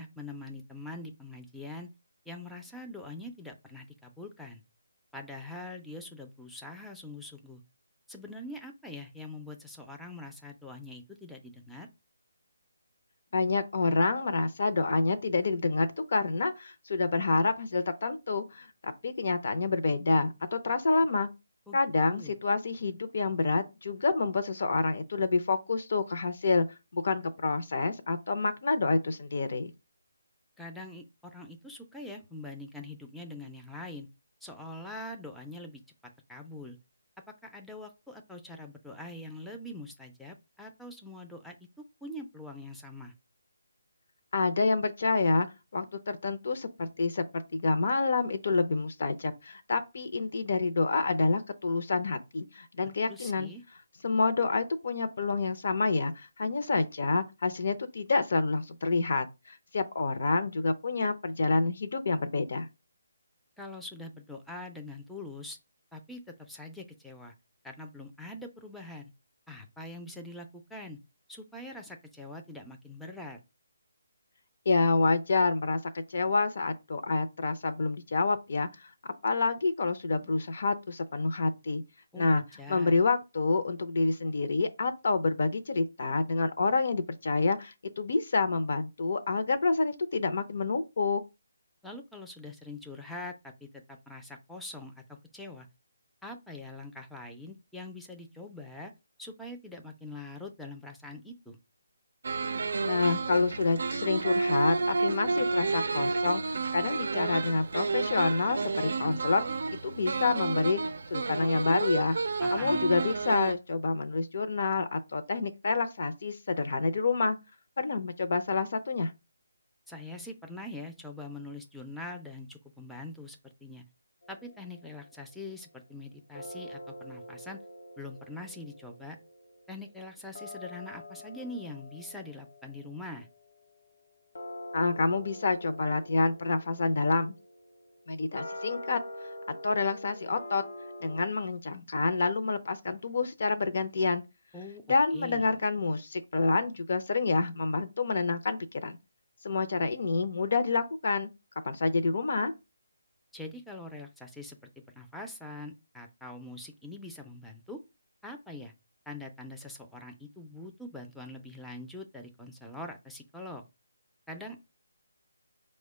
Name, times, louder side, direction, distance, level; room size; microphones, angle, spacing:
voice 1, 0.0-1.9 2.3-4.6 5.1-7.6 8.1-11.9 21.7-21.8 22.1-22.3 30.6-34.1 34.4-35.8 36.3-36.8 37.4-43.1 53.1-53.6 63.6-65.6 65.9-67.3 67.6-69.1 69.5-71.0 71.3-73.4 82.1-82.9 91.8-95.7 96.2-98.9 99.2-101.6 112.4-112.9 119.9-123.8 124.3-127.6 128.0-129.2 129.7-133.3 144.5-144.8 145.1-145.5 153.3-154.6 155.0-157.8 158.2-158.7 159.1-163.6 164.3-164.6, left 2 dB, ahead, 0.5 m, -43 dB
voice 2, 13.3-21.3 21.7-26.6 26.9-29.7 44.3-45.5 45.7-47.2 47.5-53.5 54.0-62.7 74.7-78.9 79.2-81.8 82.2-82.4 82.7-91.2 102.8-109.4 109.8-110.8 111.1-117.4 117.8-119.1 134.7-137.3 138.1-139.0 139.5-140.6 141.0-144.2 144.9-149.0 149.4-151.3 151.6-152.5, left 3 dB, 60° left, 0.5 m, -28 dB
sound 1, 102.2-113.5, right 3 dB, 65° right, 0.4 m, -31 dB
sound 2, 124.2-125.6 126.3-141.2, left 1 dB, 85° left, 1.1 m, -45 dB
4.8 x 2.2 x 4.7 m
hypercardioid pair, 160°, 0 cm